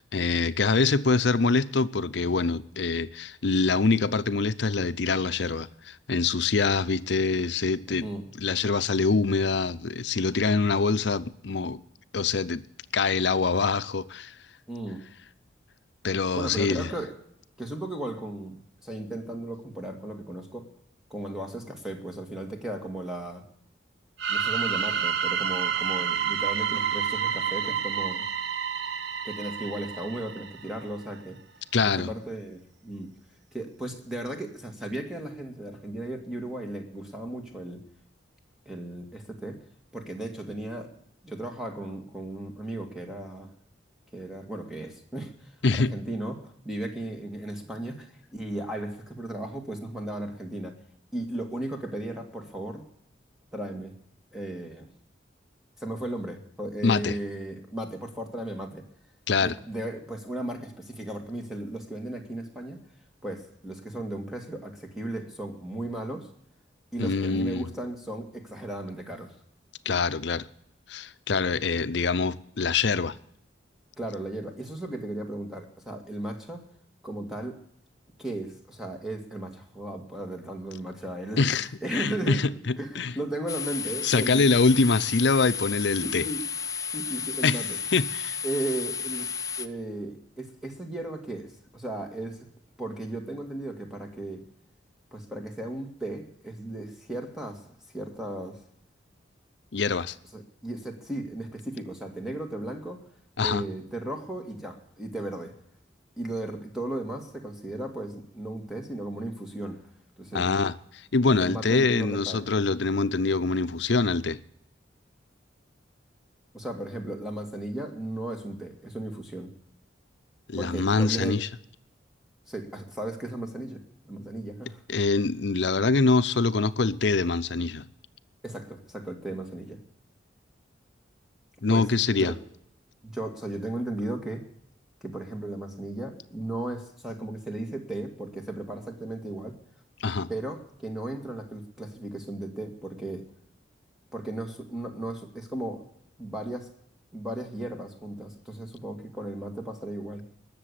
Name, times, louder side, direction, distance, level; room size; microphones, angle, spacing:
voice 1, 0.0-8.1 8.4-11.8 12.1-12.6 12.9-14.3 16.0-16.9 31.7-32.1 45.6-45.9 56.8-57.2 59.3-59.6 67.0-67.7 69.9-70.5 70.9-73.2 81.4-83.2 84.0-86.3 87.4-88.4 99.7-100.2 103.4-103.6 110.3-114.4 120.5-121.5 124.9-127.8 131.6-132.3 140.0-140.3, left 4 dB, 70° left, 0.6 m, -25 dB
voice 2, 7.9-8.2 14.7-15.1 16.4-17.2 17.6-20.7 21.1-23.4 24.3-28.3 29.2-31.4 31.9-33.1 33.5-37.8 38.7-39.6 39.9-40.9 41.2-43.5 44.1-50.8 51.1-52.9 53.5-53.9 54.3-54.9 55.8-58.8 59.4-62.8 63.2-66.3 66.9-69.3 74.0-76.6 77.0-77.6 78.2-81.4 81.8-84.5 86.0-86.4 86.9-87.8 88.4-89.3 89.6-92.5 92.8-94.4 95.1-98.6 100.3-103.0 103.4-105.5 106.2-109.8 110.2-110.5 111.4-112.5 116.5-119.5 120.6-121.4 122.5-124.8 128.4-129.8 131.7-132.4 133.0-134.4 135.0-139.6 140.3-143.2 144.1-145.8 146.2-146.7 147.1-150.2, right 1 dB, ahead, 2.0 m, -35 dB
sound 1, 24.2-30.8, right 7 dB, 65° right, 0.8 m, -29 dB
sound 2, 83.5-89.7, left 7 dB, 15° left, 0.5 m, -33 dB
20.0 x 6.9 x 8.2 m
head